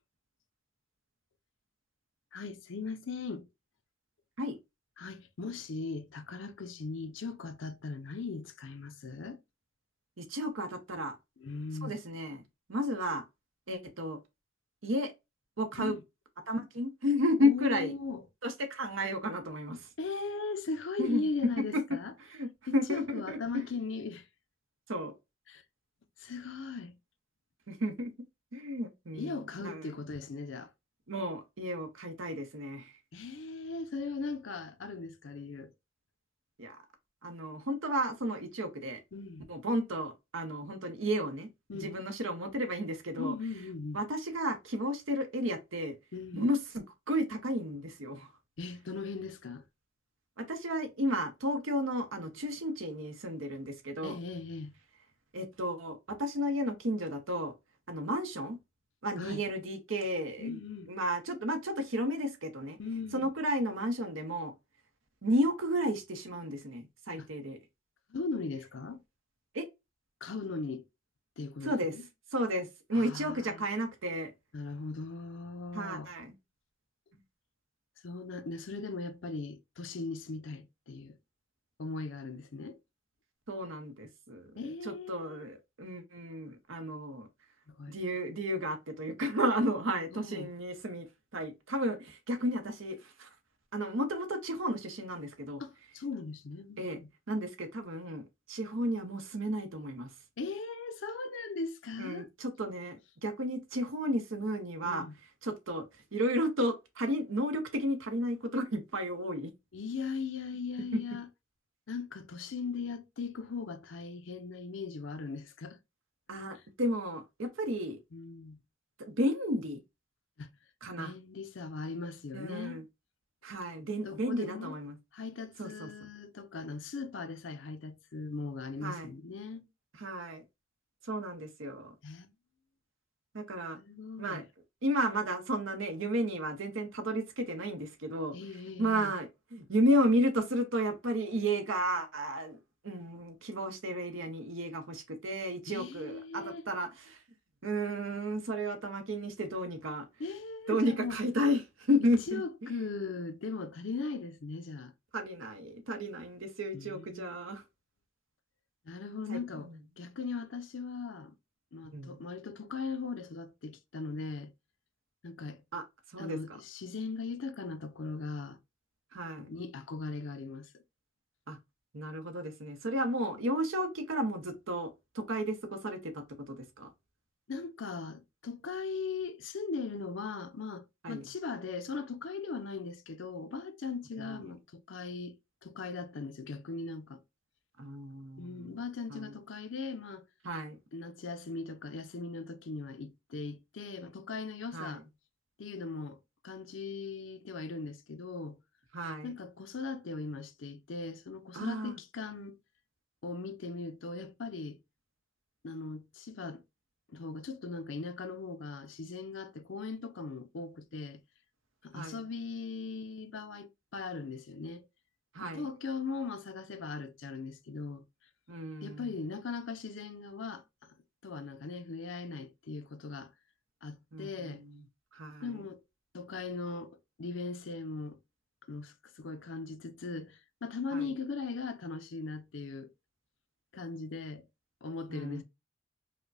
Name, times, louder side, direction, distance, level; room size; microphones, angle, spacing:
voice 1, 2.3-3.5 5.0-9.4 11.4-11.9 15.8-16.0 17.4-18.2 20.0-22.1 22.7-24.3 25.5-25.6 26.2-27.0 29.1-30.7 33.1-35.7 39.1-39.5 41.7-41.9 43.2-44.0 46.1-46.5 48.6-49.6 54.0-54.7 59.2-59.4 60.4-60.9 62.8-63.3 67.2-67.3 68.1-69.0 70.2-70.8 71.4-72.0 72.9-73.7 74.5-76.1 78.0-81.2 81.8-82.8 84.6-85.4 87.7-88.0 90.1-90.5 95.6-97.1 100.4-102.3 104.8-105.2 109.7-111.3 111.9-115.8 118.1-118.6 120.4-120.5 121.0-122.8 124.0-124.7 125.1-129.7 132.0-132.3 133.7-134.5 138.3-139.1 145.7-146.6 150.2-151.2 152.0-154.9 156.7-157.3 158.9-159.7 160.0-161.3 161.7-164.5 165.2-165.6 166.2-168.6 169.4-170.8 177.5-185.4 185.6-187.2 188.4-190.2 190.9-195.0 195.6-196.2 196.4-198.6 199.2-202.6 203.2-204.8 205.6-206.6 207.1-211.2 211.8-214.9 215.4-218.0 218.8-220.6 221.2-223.3 223.8-224.6 225.4-225.8 226.1-228.2 228.7-232.9 233.7-234.5 234.8-235.4, left 4 dB, 75° left, 0.5 m, -39 dB
voice 2, 10.2-11.1 11.8-12.4 12.7-13.2 13.7-14.2 14.8-15.1 15.6-15.9 16.5-17.9 18.4-19.9 21.0-21.3 21.6-21.8 22.3-23.6 24.9-25.1 27.7-28.1 28.5-30.0 31.1-32.9 36.6-36.8 37.2-39.0 39.5-41.5 41.8-43.3 43.9-45.9 46.3-48.3 50.4-54.2 55.3-57.5 57.9-58.6 59.0-60.6 60.9-62.8 63.1-64.5 65.2-67.6 69.5-69.7 71.6-71.9 72.3-74.3 75.7-76.3 83.5-84.5 84.8-87.3 87.9-91.1 91.3-93.3 93.7-95.6 96.8-97.0 97.3-100.1 102.0-103.0 103.2-105.0 105.4-105.9 106.1-109.5 116.3-118.0 119.0-119.8 120.8-121.1 122.3-122.8 123.4-125.0 125.6-126.1 128.8-129.1 130.0-130.4 131.0-131.9 133.3-133.8 134.2-134.4 134.8-138.4 138.8-142.6 142.8-147.2 147.6-150.0 150.7-151.6 151.9-152.4 155.1-157.6 159.3-159.7 161.9-162.2 165.7-165.8 166.1-166.4 169.1-169.5 171.5-171.6 171.9-176.9 181.0-181.2 187.8-188.7 189.1-189.2 190.4-190.8 194.7-195.0 198.9-199.3 201.5-202.0 211.9-212.2 215.3-215.6 218.5-219.1 224.1-224.7 225.1-225.5 230.9-231.1 235.1-235.4, equal, 90° right, 1.0 m, -33 dB
4.9 x 2.2 x 2.6 m
head